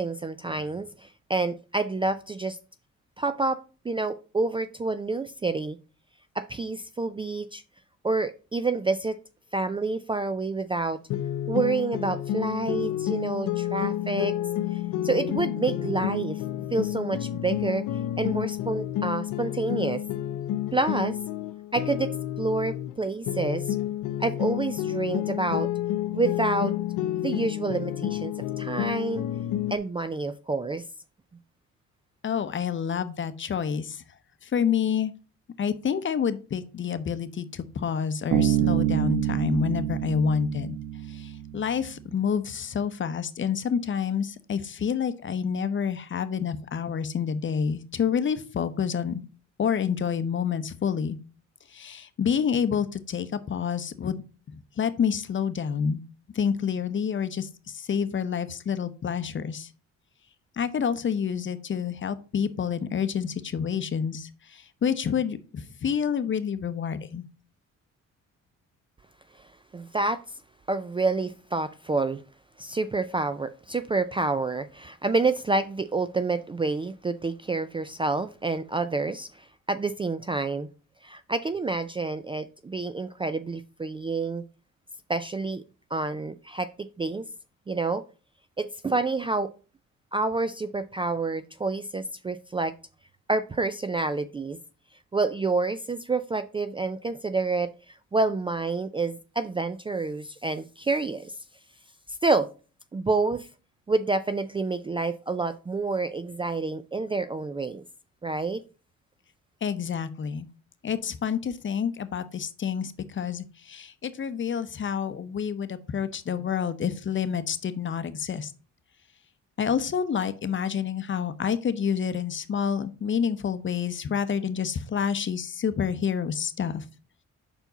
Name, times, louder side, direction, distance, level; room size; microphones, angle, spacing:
voice 1, 0.0-2.6 3.2-5.8 6.4-7.6 8.0-9.2 9.5-11.0 11.5-14.4 14.7-16.4 16.7-17.8 18.2-20.0 20.7-21.2 21.7-23.8 24.2-25.7 26.1-26.7 27.2-29.2 29.7-30.8 69.7-70.2 70.7-72.2 72.6-80.7 81.0-84.4 85.1-85.6 85.9-87.2 87.7-88.0 88.6-89.5 90.1-92.7 93.3-94.6 95.1-97.7 98.1-101.3 102.2-102.5 102.9-103.5 103.9-107.8 108.2-108.6, right 3 dB, 15° right, 0.3 m, -28 dB
sound 1, 11.1-22.9 23.3-29.8, left 12 dB, 85° left, 0.6 m, -30 dB
voice 2, 32.2-34.0 34.4-35.1 35.6-40.8 41.1-49.3 49.6-51.2 51.7-54.2 54.5-56.0 56.3-59.7 60.6-67.2 109.6-110.5 110.8-118.5 119.6-126.8, left 7 dB, 40° left, 0.8 m, -28 dB
Bass guitar, 38.3-41.8, right 11 dB, 80° right, 1.0 m, -26 dB
5.8 x 4.5 x 3.9 m
cardioid pair, 90°, 30 cm